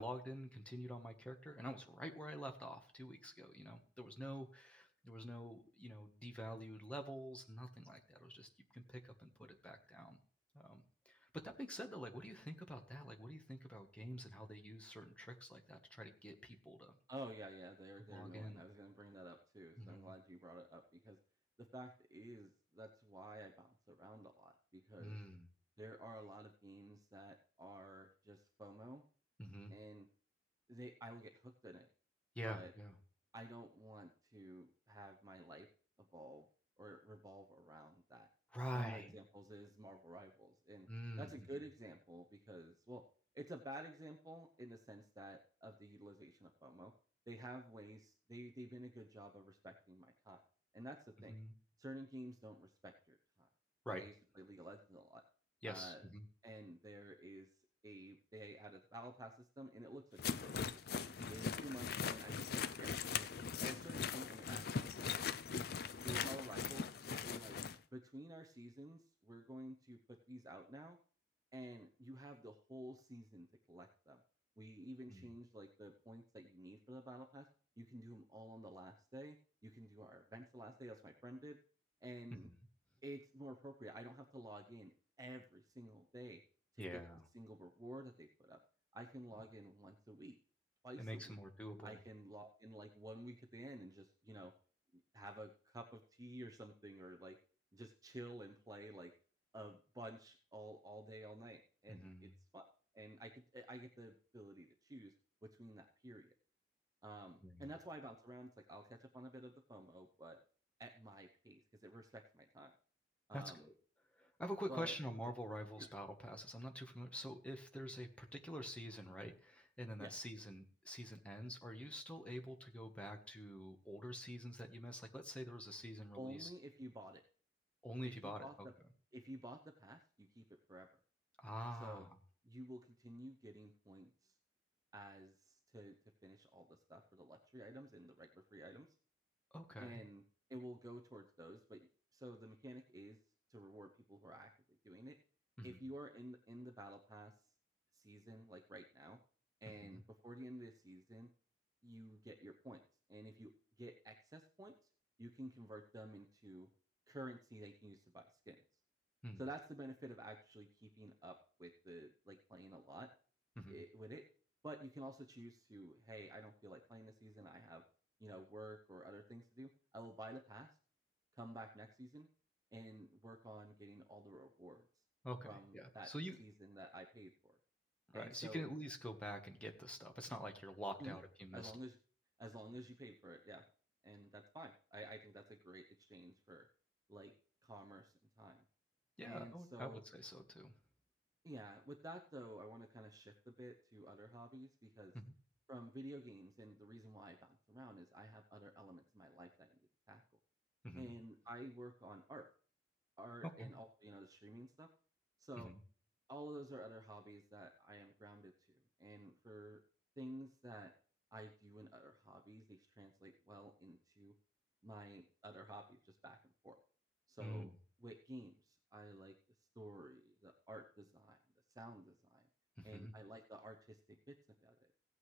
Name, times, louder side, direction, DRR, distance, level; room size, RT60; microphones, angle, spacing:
voice 1, 0.0-10.2 10.5-17.0 18.1-18.6 19.8-20.1 25.0-25.5 29.4-29.7 32.3-32.9 38.5-39.1 40.9-41.3 51.3-51.5 53.8-54.0 55.6-56.2 61.2-61.5 66.1-66.3 75.1-75.3 82.3-82.5 86.8-87.2 91.0-92.0 101.9-102.3 107.4-107.7 113.3-113.7 114.2-126.5 127.8-128.5 131.4-132.2 139.5-140.0 145.6-145.8 149.8-150.0 159.2-159.4 163.6-163.8 175.2-176.4 178.1-181.7 189.2-190.7 195.1-195.3 200.8-201.1 203.4-203.7 205.6-205.8 217.4-217.7 222.8-223.1, equal, 5° left, 4 dB, 1.2 m, -48 dB
voice 2, 17.1-21.2 21.6-25.2 25.8-29.0 29.7-30.1 30.7-31.9 32.4-32.7 33.3-35.7 36.1-36.5 36.8-38.3 38.7-40.9 41.2-43.0 43.3-46.9 47.3-50.4 50.7-51.3 51.8-53.5 53.9-55.2 55.7-56.0 56.4-57.5 57.8-60.9 61.3-63.3 63.6-65.2 65.5-65.6 66.0-67.6 67.9-71.0 71.5-74.2 74.6-77.5 77.8-79.4 79.6-81.6 82.0-82.5 83.0-84.9 85.2-86.4 86.7-87.0 87.3-88.6 88.9-90.3 90.8-91.2 91.8-94.5 94.9-97.4 97.7-99.1 99.5-102.6 102.9-105.1 105.4-106.3 107.0-110.4 110.8-112.7 113.3-113.7 114.7-114.9 115.8-115.9 120.0-120.1 126.2-127.2 128.0-128.7 129.1-130.9 131.7-132.1 132.4-134.3 134.9-136.0 136.2-138.9 139.8-140.2 140.5-141.8 142.1-143.2 143.5-144.5 144.8-145.2 145.6-147.3 147.9-149.2 149.6-151.3 151.8-152.8 153.1-153.5 153.8-154.7 155.2-156.7 157.1-158.6 159.4-163.1 163.7-164.2 164.6-167.8 168.2-170.7 171.3-172.3 172.7-175.0 175.4-176.1 176.4-177.5 178.1-178.6 181.0-181.2 181.5-182.0 182.4-183.6 184.0-186.7 187.1-187.3 187.6-188.6 189.2-190.0 191.4-195.1 195.7-199.7 200.1-200.2 201.0-202.5 203.2-204.9 205.4-205.7 206.3-209.8 210.2-210.9 211.3-214.3 214.8-216.4 216.6-216.8 217.3-217.7 218.0-219.3 219.8-221.4 221.8-222.5 222.8-224.4 224.6-224.9, right 1 dB, 20° right, 4 dB, 0.6 m, -53 dB
sound 1, 60.2-67.7, left 6 dB, 60° left, 0.4 m, -41 dB
16.0 x 8.7 x 3.2 m, 0.43 s
head